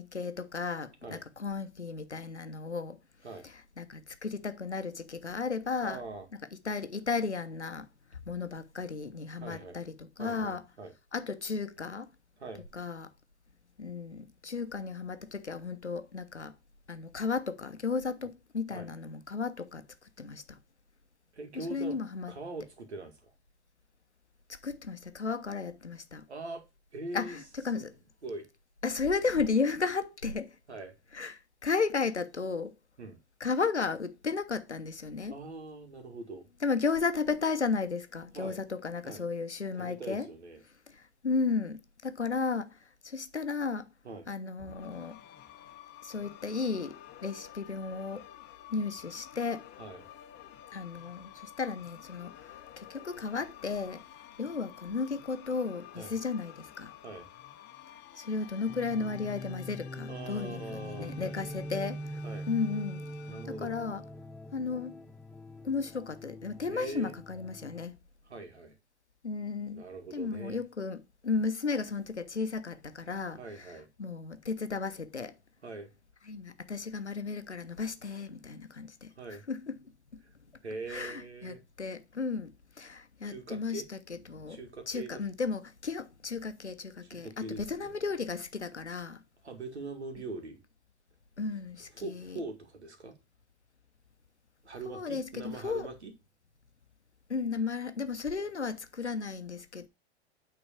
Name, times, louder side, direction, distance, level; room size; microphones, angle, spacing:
voice 1, 0.0-3.0 3.4-6.0 6.3-6.4 6.6-10.6 11.1-12.1 12.7-13.1 13.8-16.5 16.9-20.6 21.5-22.3 24.5-26.2 27.1-27.9 28.8-30.6 31.1-32.7 33.4-35.3 36.6-40.3 40.9-43.9 44.3-45.2 46.0-48.2 48.7-49.7 50.7-54.0 54.4-56.9 58.2-62.2 62.5-63.0 63.4-64.0 64.5-64.9 65.6-67.9 69.2-69.8 70.1-73.7 74.0-75.4 76.3-79.1 79.5-79.8 80.1-80.2 80.9-84.6 84.9-89.2 91.4-92.4 94.9-95.9 97.3-99.9, left 4 dB, 90° left, 0.9 m, -34 dB
voice 2, 5.8-6.3 9.4-9.8 10.2-10.9 12.4-12.6 18.7-18.9 21.3-22.0 22.3-23.3 26.3-26.6 26.9-27.4 27.7-27.9 28.2-28.5 30.7-30.9 33.0-33.2 35.3-36.5 38.3-38.6 39.0-39.2 39.7-40.6 44.0-44.3 49.8-50.1 55.9-56.1 57.0-57.3 60.1-61.5 62.2-62.5 63.3-63.8 66.7-67.2 68.3-68.8 69.7-70.6 73.4-73.9 75.6-75.9 79.2-79.4 80.2-80.3 80.6-81.6 83.2-83.9 84.5-85.2 87.0-87.9 89.4-90.6 92.0-93.2 94.6-96.1, right 3 dB, 80° right, 2.1 m, -42 dB
sound 1, 44.6-63.5, left 12 dB, 30° left, 1.0 m, -52 dB
sound 2, 58.7-67.8, equal, 5° left, 0.7 m, -43 dB
8.9 x 3.9 x 5.1 m
figure-of-eight pair, 90°, 33 cm